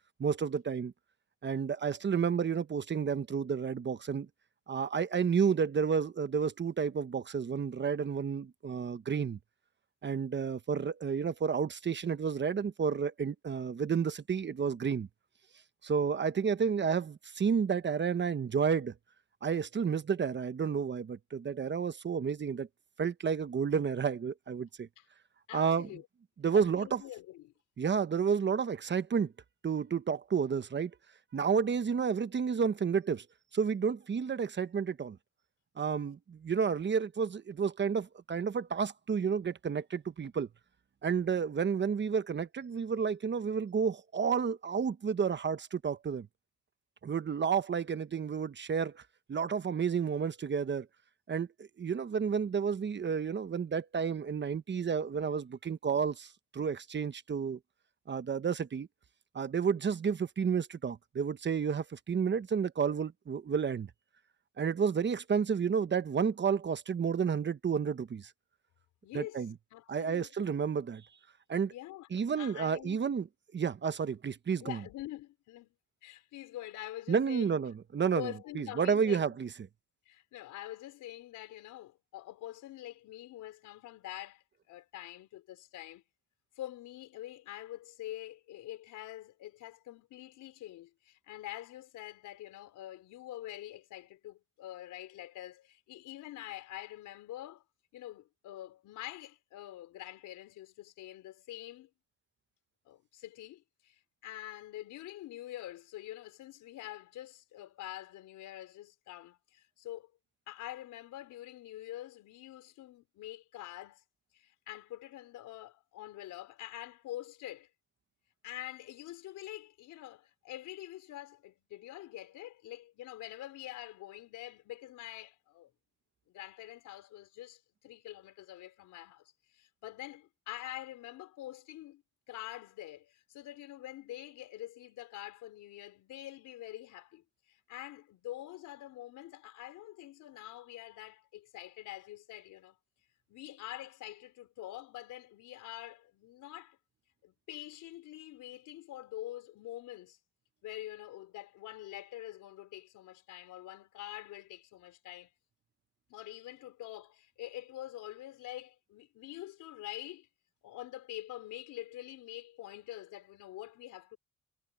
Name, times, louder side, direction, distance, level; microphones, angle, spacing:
voice 1, 0.2-0.9 1.4-4.3 4.7-9.4 10.0-15.1 15.8-18.9 19.4-22.7 23.0-24.9 25.5-25.9 26.4-27.0 27.8-29.3 29.6-30.9 31.3-33.2 33.5-35.2 35.8-40.5 41.0-46.3 47.0-49.0 49.3-50.9 51.3-57.6 58.1-58.9 59.3-63.9 64.6-68.3 69.1-69.5 69.9-71.0 71.5-71.7 72.1-73.3 73.5-74.8 77.1-79.5, right 6 dB, 35° right, 1.0 m, -31 dB
voice 2, 25.5-26.1 26.5-27.5 69.0-70.5 71.7-72.1 72.4-73.1 74.6-75.8 76.0-77.5 78.1-79.2 80.1-86.0 86.6-97.6 97.9-101.9 102.8-110.1 110.5-114.0 114.3-117.7 118.4-125.7 126.3-142.8 143.3-146.8 147.2-150.2 150.6-155.3 156.1-160.3 160.6-164.2, left 14 dB, 90° left, 4.6 m, -45 dB
cardioid pair, 90°, 30 cm